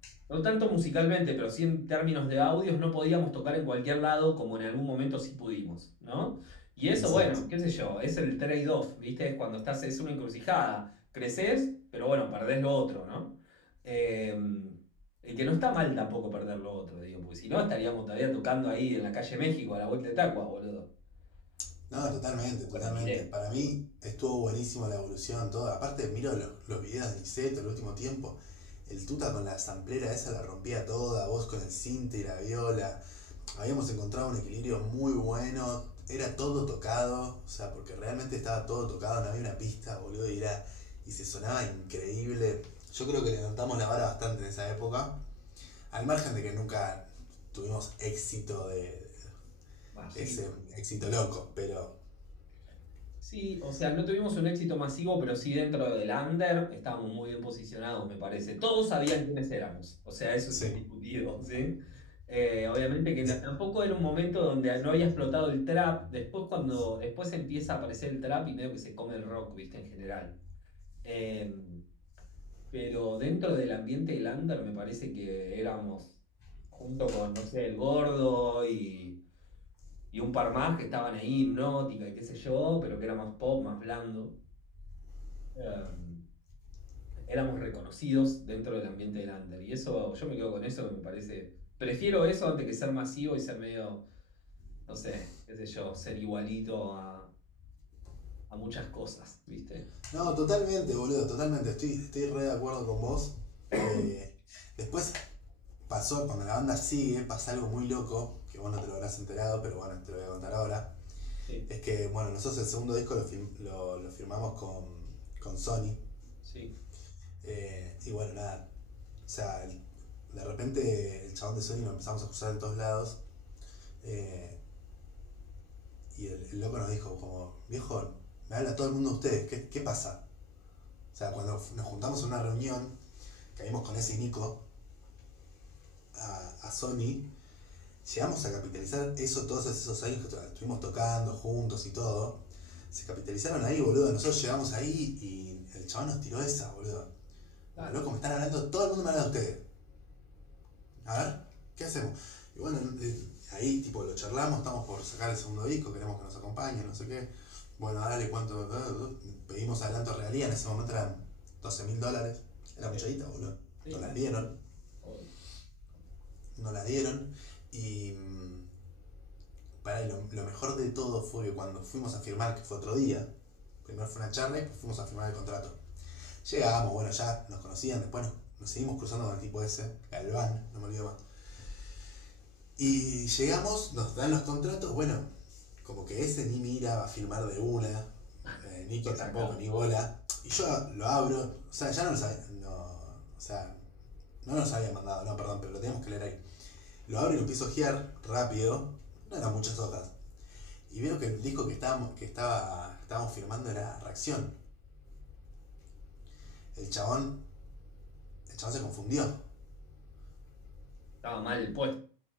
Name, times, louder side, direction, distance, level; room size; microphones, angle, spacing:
voice 1, 0.3-10.9 11.1-13.3 13.8-14.8 15.2-20.8 22.0-22.1 22.7-23.2 49.9-50.3 50.9-51.1 53.2-62.0 62.3-70.3 71.0-71.8 72.7-76.0 76.8-79.1 80.1-84.3 85.6-86.2 87.3-91.4 91.8-94.0 94.9-97.2 98.5-99.8 100.2-100.3 103.7-104.1 111.5-111.6 116.5-116.7 147.8-148.0 162.9-163.0 163.9-164.2 165.0-165.3 188.4-188.7 189.2-189.5 211.2-212.0, left 3 dB, 75° left, 1.7 m, -32 dB
voice 2, 21.9-45.2 45.6-47.2 47.5-49.3 50.1-51.9 53.7-53.8 59.1-59.2 60.5-60.8 63.2-63.4 85.9-86.0 95.1-95.4 100.0-103.3 103.8-104.2 104.5-105.3 105.9-115.1 115.4-116.0 116.9-117.1 117.4-118.6 119.3-119.8 120.3-123.2 123.6-124.6 126.1-128.2 128.5-130.2 131.1-134.6 136.1-137.5 138.0-147.1 147.8-149.6 151.0-151.4 151.8-161.2 161.6-162.4 162.8-163.5 163.9-164.6 165.2-165.6 166.5-168.6 169.8-173.3 173.9-178.3 178.6-182.3 182.8-188.1 188.6-193.8 194.4-198.9 199.3-200.1 200.5-204.5 206.4-207.4 208.6-209.4, left 3 dB, 10° left, 0.4 m, -35 dB
4.0 x 2.2 x 2.9 m
supercardioid pair, 155°, 30 cm